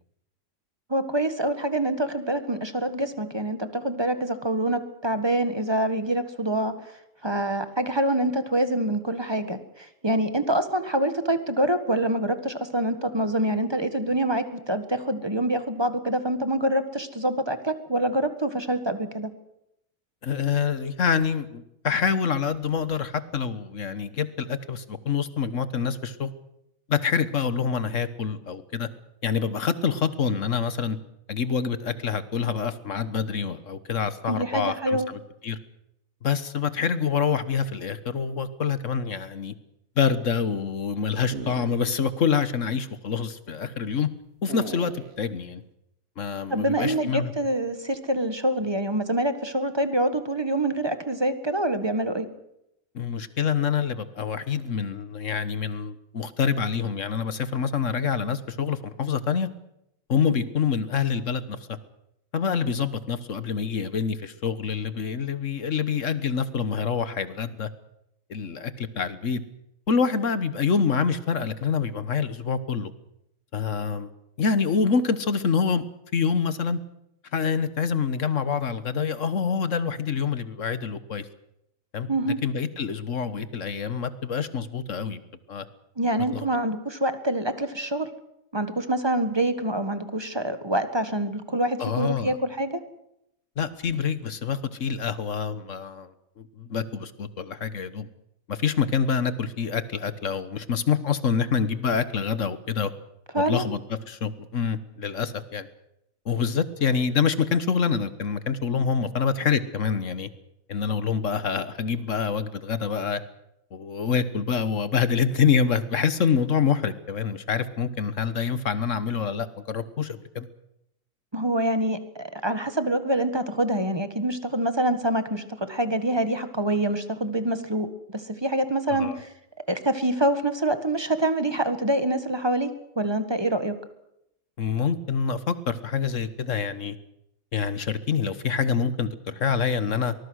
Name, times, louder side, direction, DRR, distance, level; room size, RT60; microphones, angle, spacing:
voice 1, 0.9-6.7 7.2-19.3 34.3-35.1 46.5-52.3 82.1-82.4 86.0-88.1 88.5-92.8 103.3-103.7 121.3-129.3 129.7-133.7, right 1 dB, 15° right, 9 dB, 1.4 m, -26 dB
voice 2, 20.2-26.3 26.9-28.9 29.2-31.0 31.3-35.6 36.2-39.5 40.0-44.1 44.4-45.6 46.2-47.3 52.9-59.5 60.1-61.6 62.3-67.7 68.3-69.4 69.9-72.9 73.5-74.1 74.4-75.8 76.1-76.8 77.3-81.3 81.9-82.1 82.4-85.2 85.5-85.6 86.3-86.4 91.8-92.4 93.6-96.1 96.4-98.1 98.5-102.9 103.4-105.7 106.2-110.3 110.7-113.2 113.7-120.5 128.9-129.2 134.6-137.0 137.5-140.1, left 6 dB, 50° left, 13 dB, 1.4 m, -26 dB
sound 1, 41.3-42.1 42.5-42.6 44.5-45.3 46.8-47.3, right 5 dB, 40° right, 1.3 m, -39 dB
24.0 x 20.0 x 6.4 m, 0.81 s
omnidirectional pair, 1.9 m